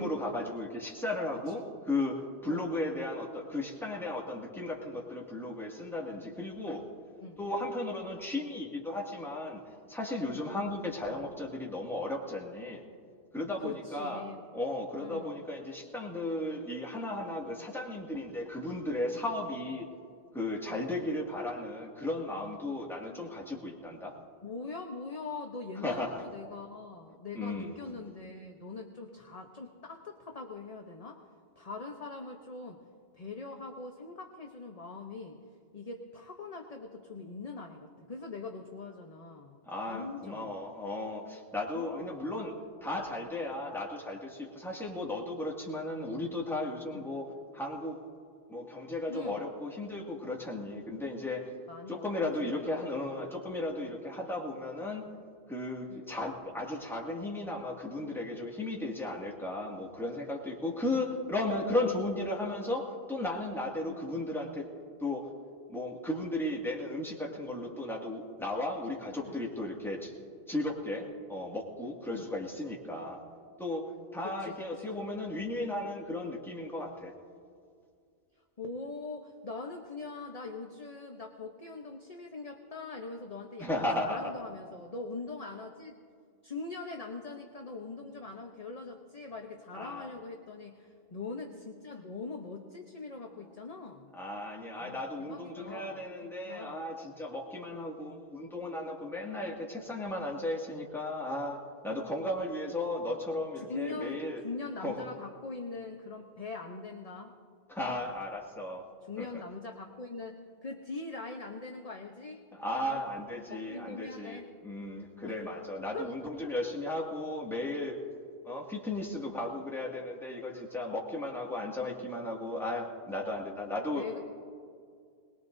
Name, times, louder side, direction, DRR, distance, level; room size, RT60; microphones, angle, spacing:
voice 1, 0.0-6.9 7.4-9.6 9.9-12.8 13.3-14.2 14.5-19.9 20.3-24.2 25.8-26.2 27.3-27.8 39.7-42.5 42.8-48.0 48.5-51.5 51.9-55.0 55.5-64.7 65.0-65.3 65.7-70.1 70.5-73.2 73.6-77.1 83.6-84.3 89.7-90.1 94.1-101.6 101.8-104.4 104.8-105.1 107.7-108.8 109.2-109.4 112.5-118.0 118.4-124.2, left 1 dB, ahead, -3 dB, 2.1 m, -35 dB
voice 2, 13.6-14.4 14.9-15.4 20.7-20.9 23.0-23.2 24.4-31.2 31.6-32.8 33.1-35.4 35.7-39.6 39.9-40.5 41.7-42.5 46.9-47.0 49.1-49.4 51.7-52.0 52.4-52.6 55.9-56.1 60.6-60.8 63.9-64.0 69.2-69.4 72.1-72.3 74.2-74.9 78.6-85.9 86.4-94.2 94.8-96.9 103.0-103.2 103.6-104.2 104.4-107.3 107.8-107.9 109.0-112.4 112.8-113.0 113.5-114.5 115.2-115.3 115.9-116.1 116.4-116.5 123.9-124.2, left 3 dB, 35° left, 2 dB, 1.0 m, -42 dB
22.5 x 20.5 x 2.7 m, 2.2 s
omnidirectional pair, 1.1 m